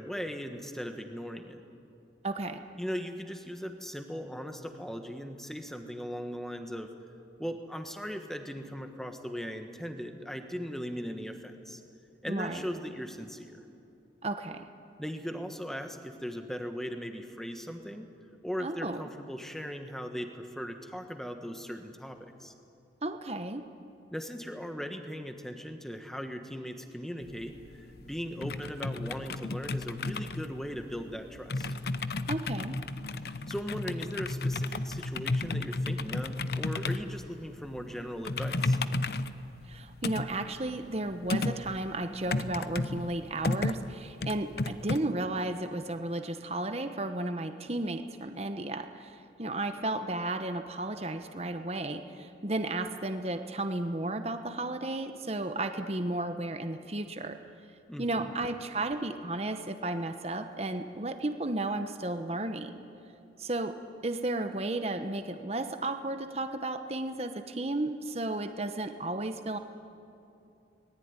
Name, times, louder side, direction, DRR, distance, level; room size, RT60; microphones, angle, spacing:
voice 1, 0.0-1.6 2.8-6.9 7.4-11.8 12.2-13.6 15.0-18.1 18.4-22.5 24.1-31.7 33.3-38.8 57.9-58.3, equal, ahead, 5 dB, 1.5 m, -38 dB
voice 2, 2.2-2.6 12.3-12.6 14.2-14.6 18.6-19.0 23.0-23.6 32.3-32.8 39.7-57.4 58.0-62.8 63.4-63.8 64.0-69.6, right 2 dB, 35° right, 8 dB, 1.0 m, -33 dB
sound 1, 27.2-45.0, left 2 dB, 60° left, 0.8 m, -33 dB
24.5 x 20.0 x 9.8 m, 2.8 s
head